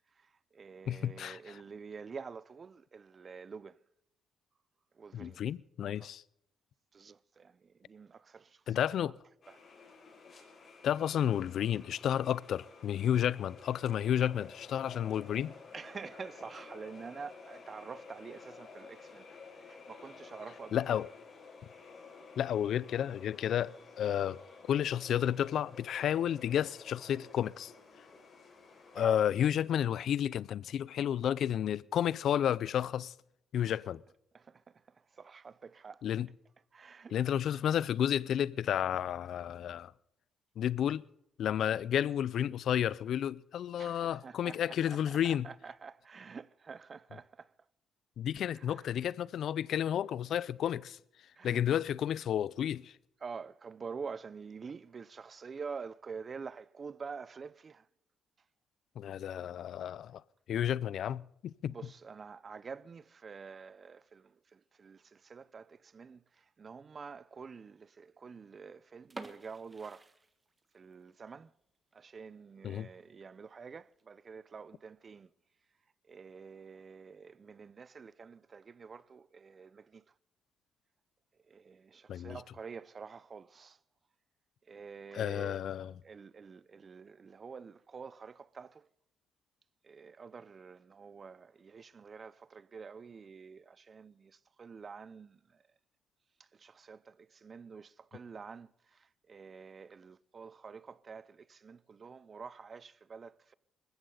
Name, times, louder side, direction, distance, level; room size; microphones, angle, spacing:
voice 1, 0.1-3.8 4.9-5.4 6.0-6.1 6.9-9.1 9.5-9.6 15.7-21.0 28.9-29.2 33.6-33.8 34.3-36.1 36.7-37.2 41.7-41.8 43.8-47.5 48.5-48.9 51.3-51.8 53.2-57.9 59.2-59.5 61.7-70.1 70.7-71.5 71.9-75.3 76.1-80.1 81.5-83.8 84.6-85.6 86.0-88.9 89.8-95.6 96.4-103.5, right 5 dB, 40° right, 0.7 m, -48 dB
voice 2, 0.9-1.4 5.1-6.2 8.7-9.2 10.8-15.5 20.7-21.1 22.4-24.4 24.7-27.7 28.9-33.1 33.5-34.0 36.0-36.3 37.1-39.9 40.6-41.0 41.4-45.5 48.2-51.0 51.4-52.9 59.0-60.2 60.5-61.8 72.6-72.9 82.1-82.4 85.1-85.9, left 10 dB, 70° left, 0.5 m, -31 dB
sound 1, 9.4-29.0, left 4 dB, 45° left, 5.6 m, -53 dB
sound 2, 69.0-70.9 71.3-71.4 71.9-72.1 72.5-72.6 72.8-72.9 73.7-74.0, right 3 dB, 25° right, 1.6 m, -50 dB
20.5 x 15.5 x 3.9 m
cardioid pair, 90°, 0 cm